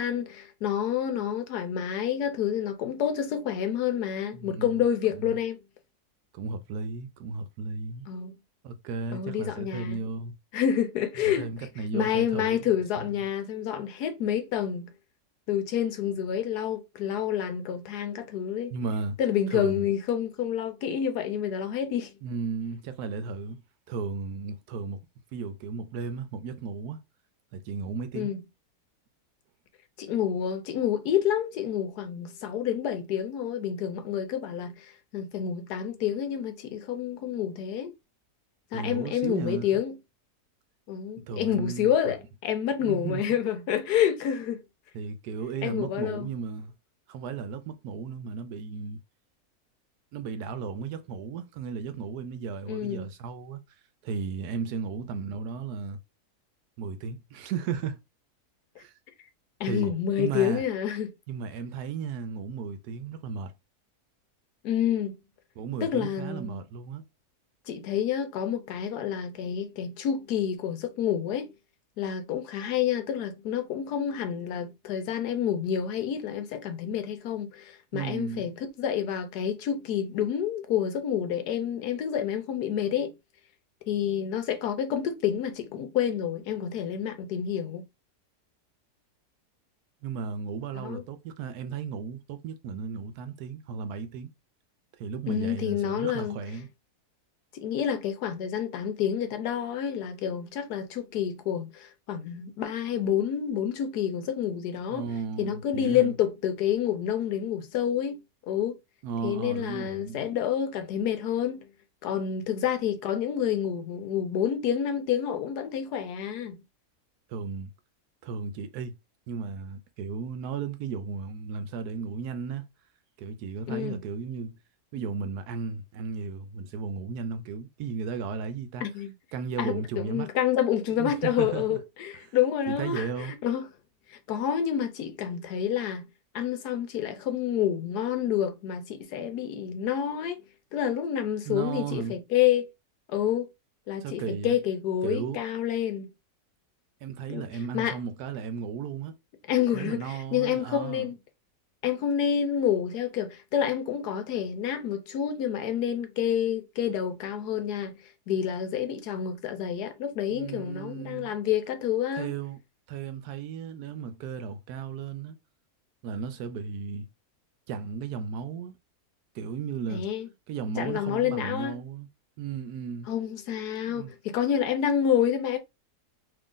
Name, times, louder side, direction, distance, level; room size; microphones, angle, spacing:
voice 1, 0.0-5.6 8.1-8.3 9.1-10.0 10.5-11.5 11.9-14.9 15.5-18.7 19.2-22.1 28.1-28.4 30.0-37.9 38.7-39.9 40.9-44.6 45.6-46.3 52.7-53.1 59.6-61.1 64.6-65.2 65.8-66.6 67.7-71.5 72.0-83.1 83.9-87.8 90.8-91.0 95.3-96.4 97.5-105.1 105.4-108.2 108.5-108.8 109.2-111.7 112.0-116.6 123.7-124.0 128.8-129.1 129.6-133.1 133.4-133.7 134.1-136.1 136.3-140.4 140.7-142.7 143.1-143.5 143.9-146.1 147.3-147.4 147.7-148.0 149.5-151.1 151.8-157.9 158.3-162.3 169.9-170.3 170.8-171.8 173.1-175.6, left 9 dB, 90° left, 1.2 m, -28 dB
voice 2, 4.3-4.7 5.1-5.3 6.3-8.1 8.6-10.4 11.4-13.1 18.7-19.2 19.5-19.9 22.2-23.6 23.9-25.0 25.3-27.0 27.5-28.3 38.7-39.8 41.2-41.9 42.8-43.2 44.9-46.7 47.1-49.0 50.1-53.6 54.0-56.0 56.8-58.0 58.8-58.9 59.6-59.9 60.2-60.6 61.3-63.5 65.6-67.0 77.9-78.5 90.0-94.3 95.0-96.7 104.9-106.2 109.0-110.3 117.3-117.7 118.2-119.0 119.3-122.6 123.2-124.6 124.9-128.8 129.3-130.3 130.9-131.8 132.2-132.4 132.7-133.3 141.5-142.2 144.0-144.6 145.0-145.4 147.0-149.2 149.7-151.1 160.3-161.3 162.1-162.6 162.9-165.4 166.0-167.1 167.7-168.8 169.3-170.1 170.5-172.1 172.4-173.1 173.9-174.1, right 5 dB, 80° right, 1.1 m, -35 dB
3.1 x 2.5 x 3.6 m
omnidirectional pair, 1.7 m